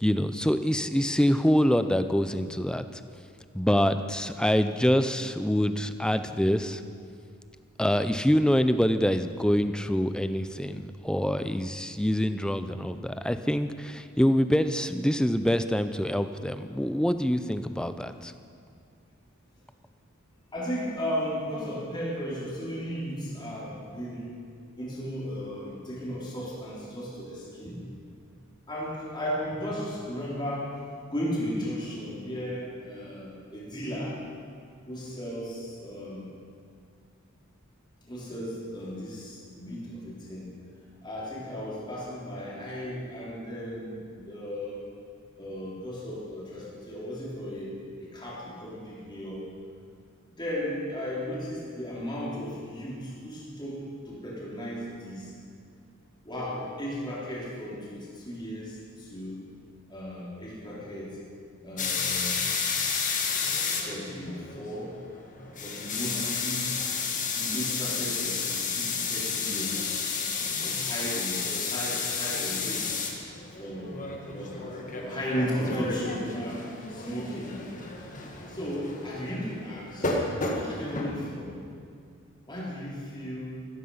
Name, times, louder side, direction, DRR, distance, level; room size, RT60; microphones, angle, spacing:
voice 1, 0.0-3.0 3.5-6.8 7.8-18.3, equal, 5° left, 10 dB, 0.5 m, -25 dB
voice 2, 20.5-24.3 24.8-27.8 28.7-30.8 31.1-34.2 34.9-36.3 38.1-40.5 41.0-44.8 45.3-49.4 50.3-55.3 56.2-59.4 59.9-61.2 61.6-62.3 63.8-64.9 65.6-66.7 67.3-69.9 70.6-73.0 73.5-74.0 74.3-77.6 78.5-80.2 80.5-81.6 82.5-83.7, equal, 20° left, -6 dB, 3.7 m, -35 dB
sound 1, 61.8-81.3, left 5 dB, 40° left, 1.7 m, -32 dB
15.0 x 14.5 x 5.7 m, 2.3 s
head